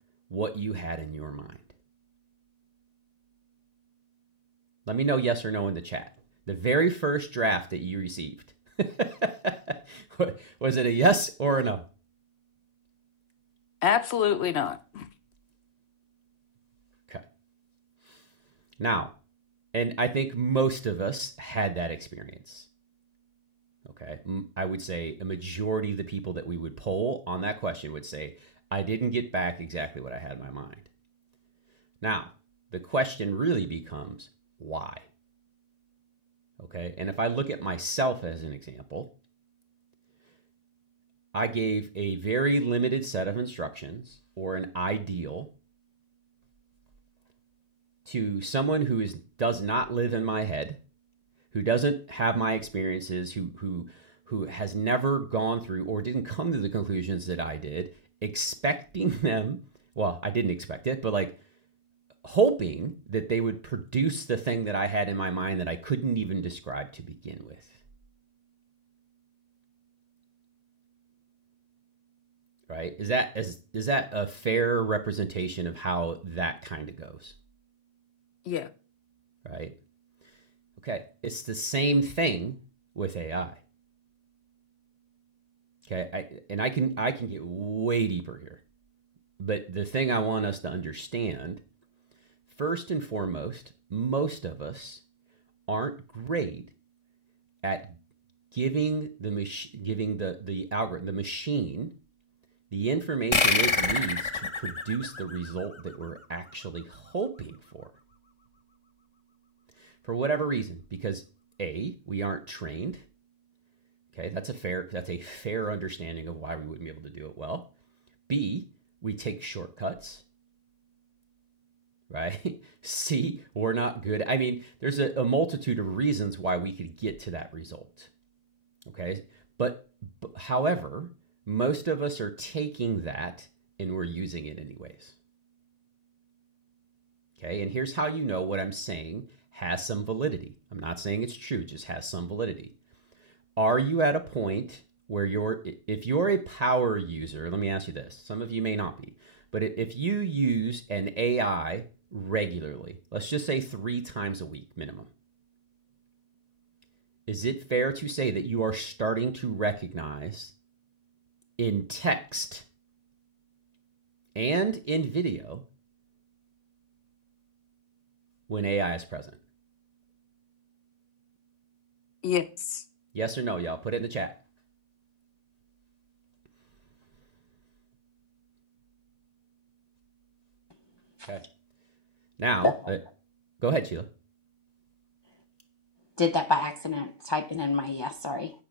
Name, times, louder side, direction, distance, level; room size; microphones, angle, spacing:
voice 1, 0.3-1.5 4.9-6.0 6.5-8.3 8.8-11.8 17.1-17.2 18.1-18.2 18.8-19.1 19.7-22.6 24.0-30.7 32.0-32.3 32.7-34.3 34.6-35.0 36.7-39.1 41.3-45.5 48.1-50.8 51.5-57.9 58.2-59.6 60.0-61.3 62.2-67.6 72.7-77.3 79.4-79.7 80.8-82.6 83.0-83.5 85.9-88.5 89.4-91.6 92.6-93.6 93.9-95.0 95.7-96.6 97.6-98.0 98.5-101.9 102.7-107.9 109.8-111.2 111.6-113.0 114.2-117.6 118.3-118.6 119.0-120.2 122.1-122.6 122.8-128.1 128.9-129.2 129.6-129.8 130.2-131.1 131.5-133.5 133.8-135.1 137.4-139.2 139.5-142.7 143.6-144.8 145.1-151.8 152.1-155.1 157.3-160.5 161.6-162.6 164.4-165.6 168.5-169.3 173.1-174.3 181.3-181.4 182.4-183.0 183.6-184.1, right 4 dB, 45° right, 0.5 m, -29 dB
voice 2, 13.8-15.1 78.5-78.7 172.2-172.8, left 8 dB, 65° left, 0.7 m, -27 dB
sound 1, 103.3-106.4, left 4 dB, 25° left, 0.8 m, -27 dB
voice 3, 186.2-188.5, left 3 dB, 45° left, 0.3 m, -27 dB
8.7 x 5.1 x 5.9 m
omnidirectional pair, 1.3 m